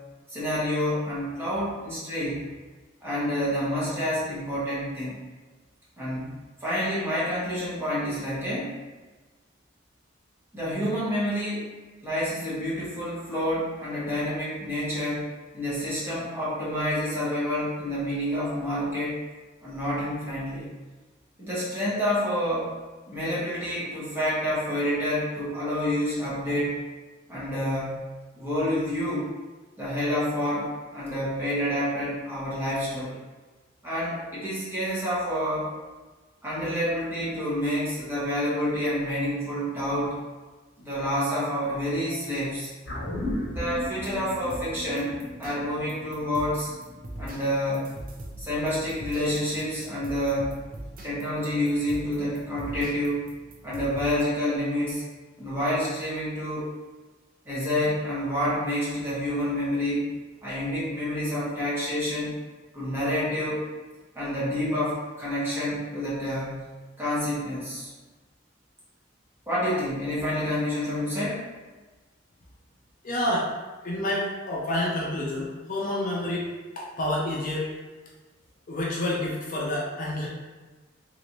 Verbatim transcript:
scenario and cloud history and uh, the must as important thing. And finally, my conclusion point is like a the human memory lies is a beautiful, flawed, and a dynamic nature in the system optimized survival in the meaning of market and not in friendly. The strength of uh, malleability to fact of uh, return to allow use update and uh, world view the hell of form and uh, pain adapted our life story. And it is cases of uh, unreliability to makes the valuability and meaningful doubt the loss of our very slaves. The future of uh, fiction are moving towards and uh, symbiotic relationships and uh, technology using to the competitive and uh, biological limits and while streaming to exile and what makes to the human memory a unique memories of taxation to narrative and the deep of connection to the uh, consciousness. What do you think? Any final conclusion from your side? Yeah, in my uh, final conclusion, human memory power is a virtual gift for the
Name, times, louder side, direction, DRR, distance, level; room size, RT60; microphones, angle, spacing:
voice 1, 0.3-2.5 3.0-5.2 6.0-6.3 6.6-8.8 10.5-11.7 12.0-15.3 15.5-19.2 19.6-20.7 21.4-22.7 23.1-26.7 27.3-28.1 28.3-29.3 29.8-33.2 33.8-35.7 36.4-40.2 40.8-42.7 43.5-45.1 45.4-46.7 47.2-48.0 48.4-50.7 51.0-53.2 53.6-55.0 55.4-56.7 57.4-60.1 60.4-62.4 62.7-63.7 64.1-66.7 67.0-67.9 69.5-71.4, equal, 10° right, -10 dB, 1.2 m, -28 dB
sound 1, 42.9-47.5 47.8-47.9, left 1 dB, 75° left, 0.9 m, -36 dB
sound 2, 44.0-54.2, right 1 dB, 45° right, 0.5 m, -43 dB
voice 2, 73.0-73.5 73.8-76.4 76.8-77.7 78.7-80.3, left 1 dB, 45° left, -3 dB, 0.5 m, -28 dB
3.1 x 2.8 x 3.0 m, 1.3 s
head